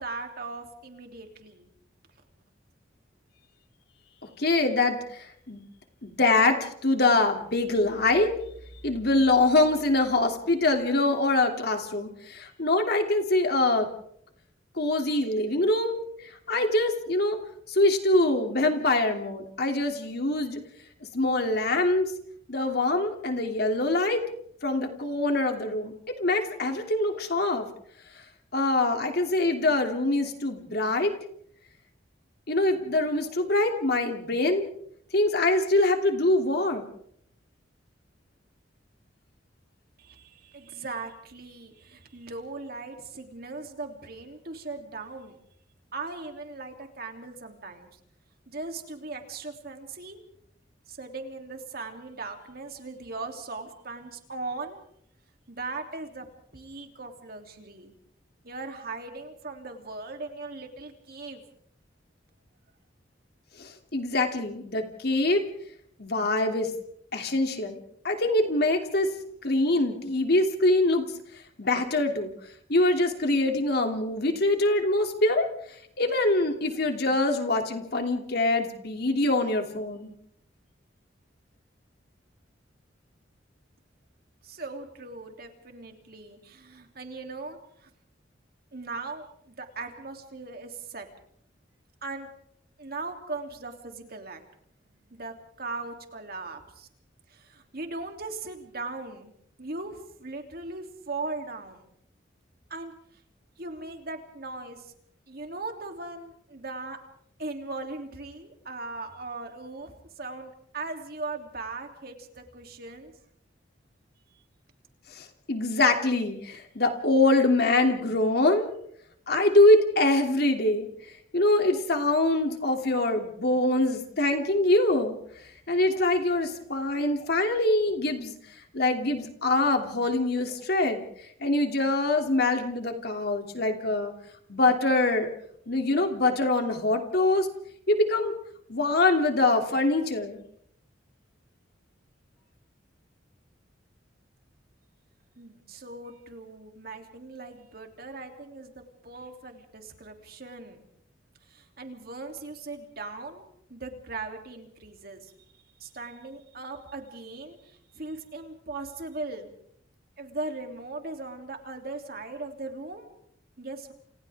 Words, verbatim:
start off immediately. Okay, that death to the big lie, it belongs in a hospital, you know, or a classroom. Not, I can say, a cozy living room. I just, you know, switched to vampire mode. I just used small lamps, the warm and the yellow light from the corner of the room. It makes everything look soft. Uh, I can say if the room is too bright, you know, if the room is too bright, my brain thinks I still have to do work. Exactly. Low light signals the brain to shut down. I even light a candle sometimes, just to be extra fancy. Sitting in the semi darkness with your soft pants on, that is the peak of luxury. You're hiding from the world in your little cave. Exactly. The cave vibe is essential. I think it makes the screen, T V screen looks better too. You are just creating a movie theater atmosphere, even if you're just watching funny cats video on your phone. So true, definitely. And you know, now the atmosphere is set. And now comes the physical act, the couch collapse. You don't just sit down, you f- literally fall down. And you make that noise. You know the one, the involuntary uh, or oof sound as your back hits the cushions. Exactly. The old man groan. I do it every day. You know, it sounds of your bones thanking you. And it's like your spine finally gives like gives up holding you straight and you just melt into the couch like a butter you know butter on hot toast. You become one with the furniture. So true. Melting like butter, I think, is the perfect description. And once you sit down, the gravity increases. Standing up again feels impossible. If the remote is on the other side of the room, guess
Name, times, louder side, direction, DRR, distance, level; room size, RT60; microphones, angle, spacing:
voice 1, 0.0-1.7 40.0-45.4 45.9-47.9 48.5-50.2 50.9-54.8 55.5-56.3 56.5-57.9 58.4-61.4 84.4-87.9 88.7-91.1 92.0-92.3 92.8-94.4 95.0-96.9 97.3-99.3 99.6-101.9 102.7-102.9 103.6-104.9 105.3-107.0 107.4-113.1 145.4-150.8 151.5-153.4 153.7-155.3 155.8-159.5 160.2-163.1 163.6-163.9, right 3 dB, 55° right, 4 dB, 3.1 m, -39 dB
voice 2, 4.4-5.6 6.0-8.3 8.8-13.9 14.8-16.0 16.5-17.4 17.7-20.6 21.1-22.1 22.5-24.2 24.6-25.9 26.2-27.7 28.5-31.2 32.5-34.6 35.1-36.8 63.6-65.4 66.0-66.7 67.1-67.8 68.0-69.1 69.4-71.1 71.6-72.3 72.7-75.5 76.0-80.1 115.1-118.7 119.3-120.9 121.3-125.2 125.7-128.3 128.7-131.0 131.4-134.1 134.5-135.3 135.7-137.5 137.9-138.3 138.7-140.4, left 2 dB, 60° left, 4 dB, 2.9 m, -24 dB
29.5 x 28.5 x 3.6 m, 0.69 s
head